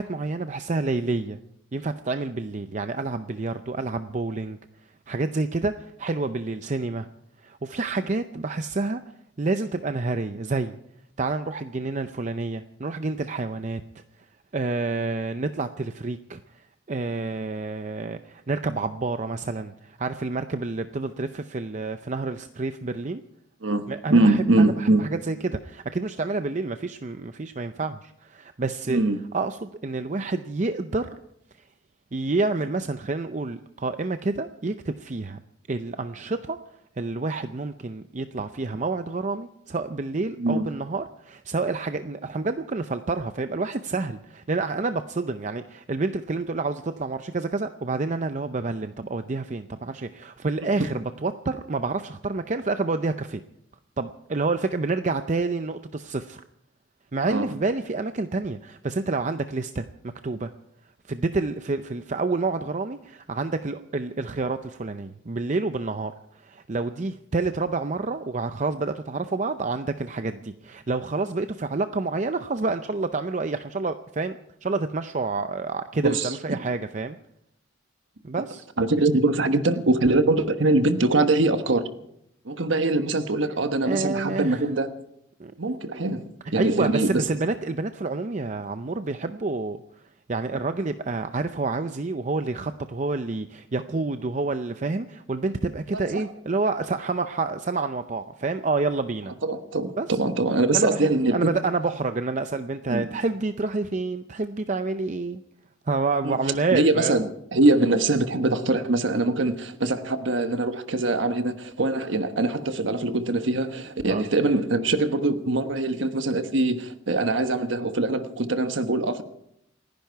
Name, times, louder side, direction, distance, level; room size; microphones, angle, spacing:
voice 1, 0.0-1.4 1.7-4.6 5.1-7.1 7.4-9.0 9.4-10.8 11.2-13.8 14.5-23.2 23.9-29.0 29.3-31.2 32.1-35.4 35.7-36.6 37.0-53.4 54.0-56.4 57.1-60.5 61.1-77.2 78.2-78.7 83.8-84.6 85.4-85.5 86.6-89.8 90.3-99.3 100.0-100.1 100.7-105.4 105.9-107.2 114.1-114.2, right 3 dB, 40° right, 0.5 m, -28 dB
voice 2, 24.1-25.0 28.9-29.2 40.4-40.7 57.3-57.5 76.0-76.6 78.8-81.9 82.4-84.9 85.6-86.3 86.5-87.2 96.1-96.2 99.4-101.5 102.9-103.1 106.2-106.4 106.7-107.2 107.5-119.2, right 2 dB, 75° right, 1.3 m, -23 dB
28.5 x 10.5 x 4.6 m
head